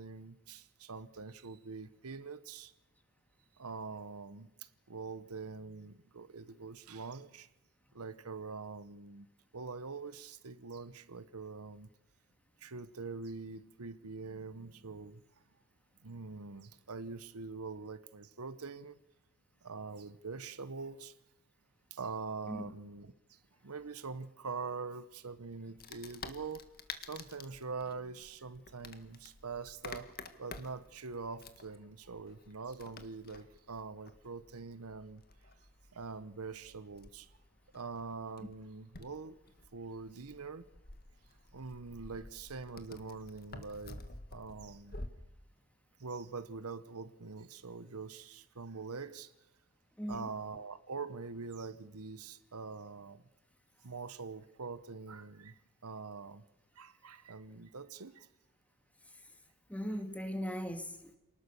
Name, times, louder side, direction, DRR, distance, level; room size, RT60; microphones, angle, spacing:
voice 1, 0.0-2.7 3.6-4.5 4.9-7.5 7.9-9.3 9.5-11.9 12.6-15.2 16.0-19.0 19.6-21.1 21.9-26.6 27.1-30.1 30.4-35.2 35.9-37.3 37.7-39.4 39.7-40.7 41.5-44.0 44.3-45.0 46.0-49.3 50.1-53.2 53.8-56.4 56.8-58.3, right 4 dB, 80° right, 14 dB, 1.1 m, -44 dB
Wood, 25.8-45.1, left 3 dB, 45° left, 1.7 m, -51 dB
voice 2, 50.0-50.3 59.7-61.2, equal, 5° left, 6 dB, 2.1 m, -39 dB
28.0 x 19.5 x 7.1 m, 0.90 s
head